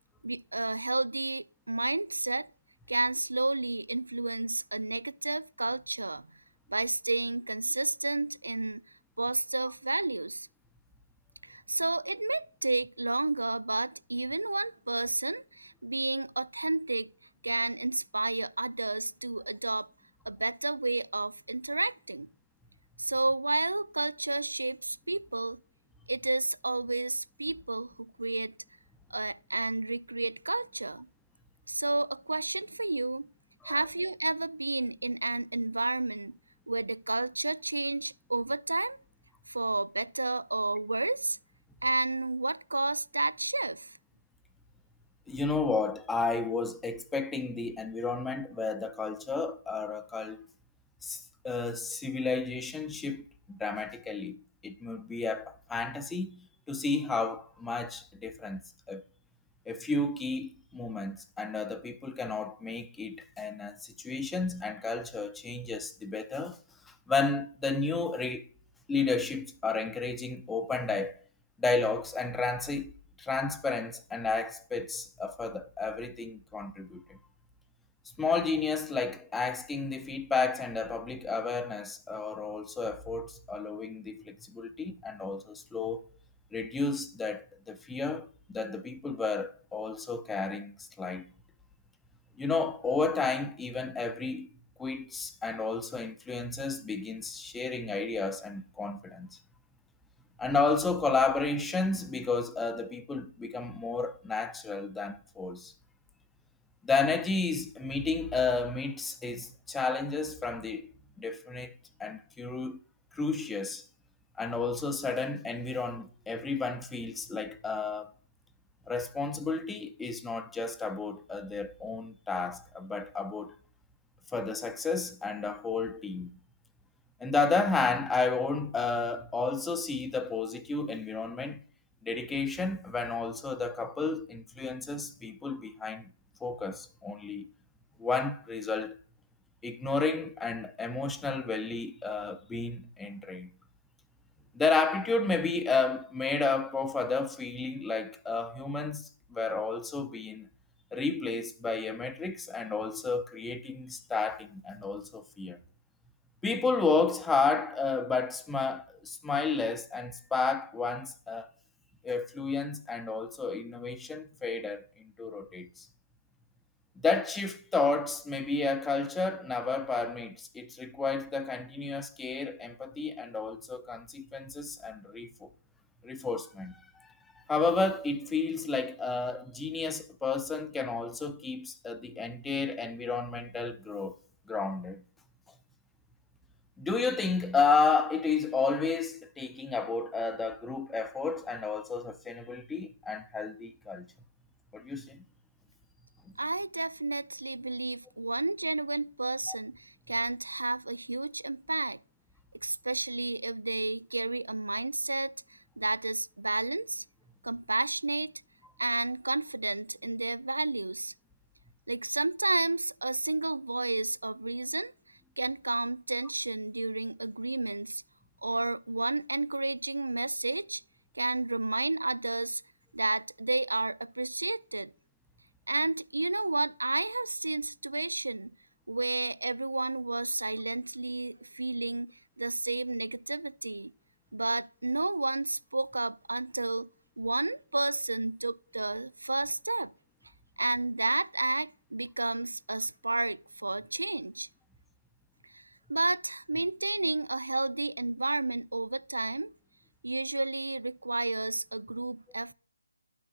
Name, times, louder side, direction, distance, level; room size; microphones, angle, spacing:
voice 1, 0.2-2.5 2.9-6.3 6.7-8.8 9.2-10.5 11.4-17.1 17.4-19.9 20.3-22.3 23.0-25.6 26.1-28.5 29.1-31.1 31.7-33.3 33.6-36.4 36.7-39.0 39.5-41.4 41.8-44.0 196.4-202.0 202.6-207.0 207.4-208.3 208.8-211.1 211.9-214.9 215.4-218.0 218.4-220.8 221.1-222.6 222.9-224.9 225.7-228.5 228.9-233.9 234.3-236.9 237.2-239.9 240.6-244.5 245.5-245.6 245.9-249.5 250.0-252.5, right 2 dB, 90° right, 0.3 m, -31 dB
voice 2, 45.3-50.5 51.0-58.6 58.9-59.0 59.7-66.6 66.9-68.5 68.9-71.2 71.6-72.9 73.2-77.2 78.2-86.1 86.5-91.3 92.4-94.5 94.8-99.4 100.4-105.7 106.8-110.9 111.2-111.7 112.0-112.8 113.1-113.9 114.4-118.1 118.9-123.6 124.3-126.3 127.2-131.6 132.0-136.1 136.4-137.5 138.0-139.0 139.6-143.5 144.5-150.5 150.9-155.6 156.4-161.5 162.0-165.9 167.0-175.5 176.0-184.2 184.5-185.0 186.8-194.1 194.7-195.2 196.3-196.4 199.5-199.6, left 4 dB, 5° left, 0.5 m, -32 dB
12.0 x 6.0 x 2.4 m
figure-of-eight pair, 150°, 0 cm